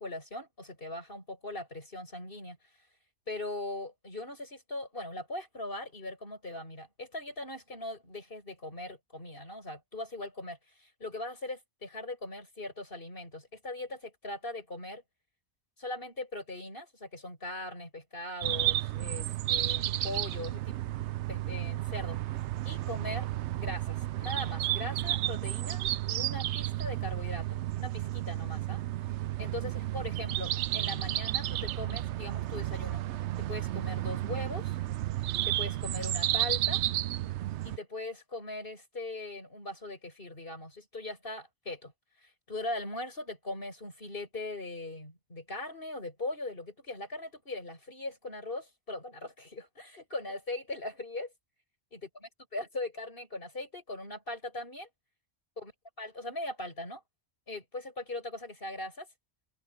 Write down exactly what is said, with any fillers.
circulación o se te baja un poco la presión sanguínea. Pero yo no sé si esto, bueno, la puedes probar y ver cómo te va. Mira, esta dieta no es que no dejes de comer comida, ¿no? O sea, tú vas a igual comer. Lo que vas a hacer es dejar de comer ciertos alimentos. Esta dieta se trata de comer solamente proteínas, o sea, que son carnes, pescados, este, pollo, ese tipo, eh, cerdo. Y comer grasas, nada más. Grasa, proteína y una pizca de carbohidrato. Una pizquita nomás, ¿ah? Entonces, por ejemplo, en la mañana tú te comes, digamos, tu desayuno. Te puedes comer dos huevos, te puedes comer una palta y te puedes comer este, un vaso de kefir, digamos. Esto ya está keto. Tu hora de almuerzo te comes un filete de, de carne o de pollo, de lo que tú quieras. La carne tú quieres, la fríes con arroz, perdón, con arroz que digo, con aceite la fríes y te comes tu pedazo de carne con aceite, con una palta también, o media palta, o sea, media palta, ¿no? Eh, puede ser cualquier otra cosa que sea grasas.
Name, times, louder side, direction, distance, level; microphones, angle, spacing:
voice 1, 0.0-2.6 3.3-15.0 15.8-20.6 21.3-23.3 23.5-28.8 29.4-33.0 33.4-34.8 35.4-36.8 37.6-41.9 42.2-51.3 51.9-52.0 52.5-54.9 55.6-55.7 56.0-57.0 57.5-59.1, left 2 dB, 55° left, 7.8 m, -40 dB
sound 1, 18.4-37.8, right 14 dB, 85° right, 0.9 m, -32 dB
omnidirectional pair, 1.1 m